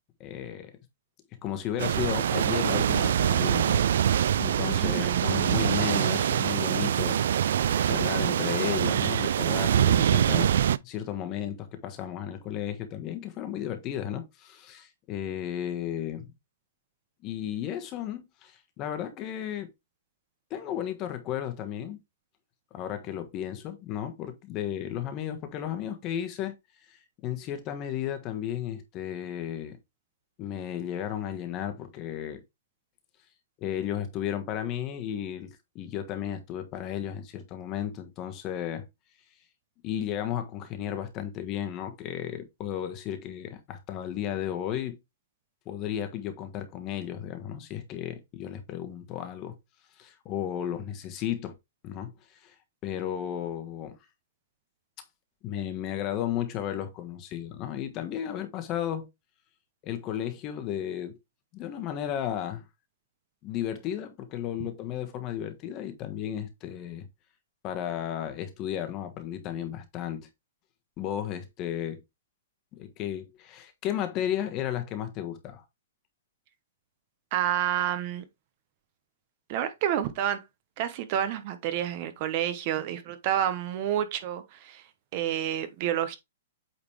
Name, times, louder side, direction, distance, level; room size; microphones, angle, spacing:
voice 1, 0.2-0.8 1.4-7.2 7.5-16.2 17.2-19.7 20.5-22.0 22.7-26.6 27.2-29.8 30.4-32.4 33.6-38.9 39.8-45.0 45.6-49.6 50.0-51.5 51.8-52.1 52.4-52.5 52.8-54.0 55.4-59.1 59.8-61.2 61.5-62.6 63.4-67.1 67.6-70.3 71.0-72.0 72.7-75.6, left 10 dB, 30° left, 1.3 m, -34 dB
sound 1, 1.8-10.8, right 9 dB, 70° right, 0.3 m, -24 dB
voice 2, 4.8-5.2 77.3-78.2 79.5-80.4 80.8-84.8 85.1-86.2, right 11 dB, 40° right, 1.0 m, -29 dB
8.6 x 4.1 x 3.2 m
hypercardioid pair, 150°, 0 cm